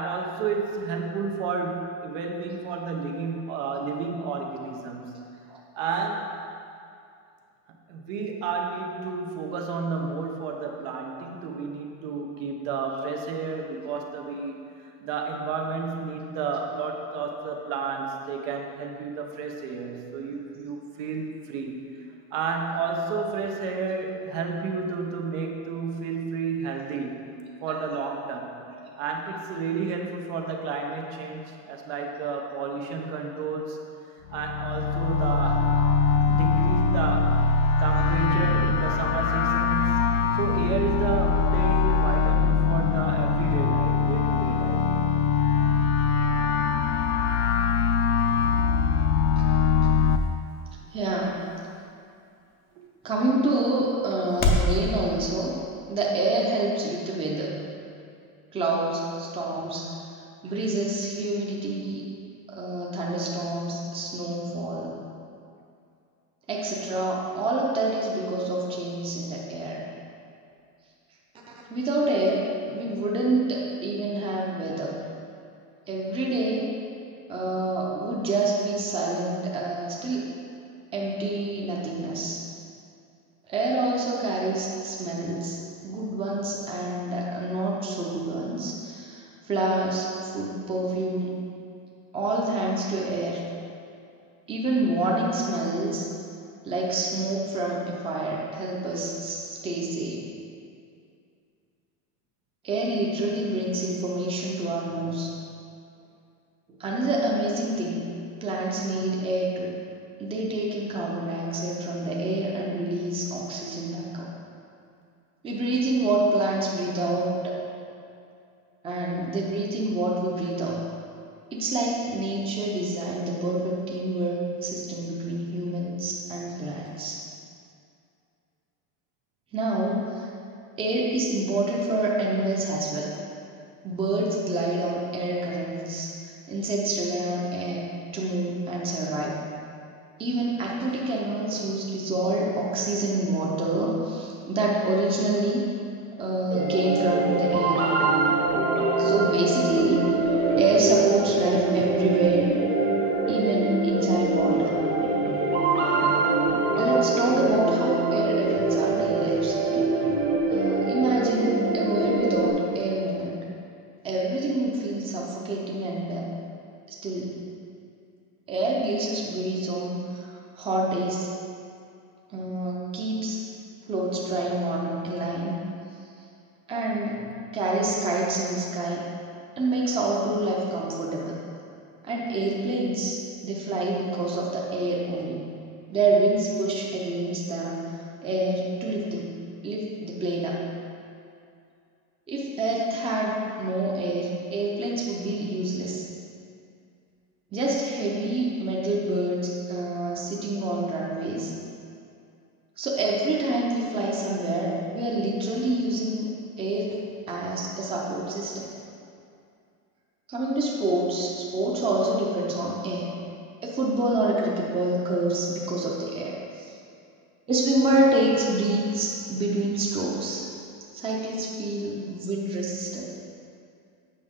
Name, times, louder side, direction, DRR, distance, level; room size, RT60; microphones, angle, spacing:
voice 1, 0.0-5.1 5.8-6.4 7.9-22.0 22.3-28.6 29.0-33.8 34.3-35.7 36.3-37.4 37.8-45.0 52.7-52.8, right 5 dB, 80° right, 2 dB, 1.0 m, -31 dB
sound 1, 34.3-50.2, left 5 dB, 80° left, 0.5 m, -22 dB
sound 2, 48.5-54.8, left 1 dB, 25° left, 0.5 m, -32 dB
voice 2, 50.7-51.5 53.0-55.6 55.9-57.6 58.5-59.9 60.4-62.0 62.5-65.0 66.5-69.8 71.7-74.9 75.9-76.7 77.3-80.3 80.9-82.4 83.5-85.6 85.8-91.3 92.1-93.4 94.5-96.1 96.6-100.3 102.6-105.3 106.7-108.1 108.4-109.8 110.2-114.3 115.4-117.6 118.8-120.8 121.5-127.2 129.5-130.3 130.8-133.1 133.8-136.1 136.5-139.4 140.2-145.6 146.2-147.9 149.0-150.0 150.6-152.5 153.3-154.7 156.8-159.9 160.5-163.4 164.0-166.3 166.9-167.4 168.5-171.3 172.3-173.4 173.9-175.6 176.7-179.1 179.6-181.4 182.0-183.2 183.4-185.4 185.9-187.8 188.2-190.6 192.3-196.0 197.5-201.5 202.8-206.3 206.6-206.9 207.3-208.7 210.3-213.1 213.6-216.8 217.5-220.5 220.9-223.1, right 2 dB, 15° right, -3 dB, 0.6 m, -27 dB
sound 3, 146.5-162.5, right 3 dB, 55° right, 1.6 m, -24 dB
8.3 x 5.4 x 3.7 m, 2.4 s
cardioid pair, 175°, 38 cm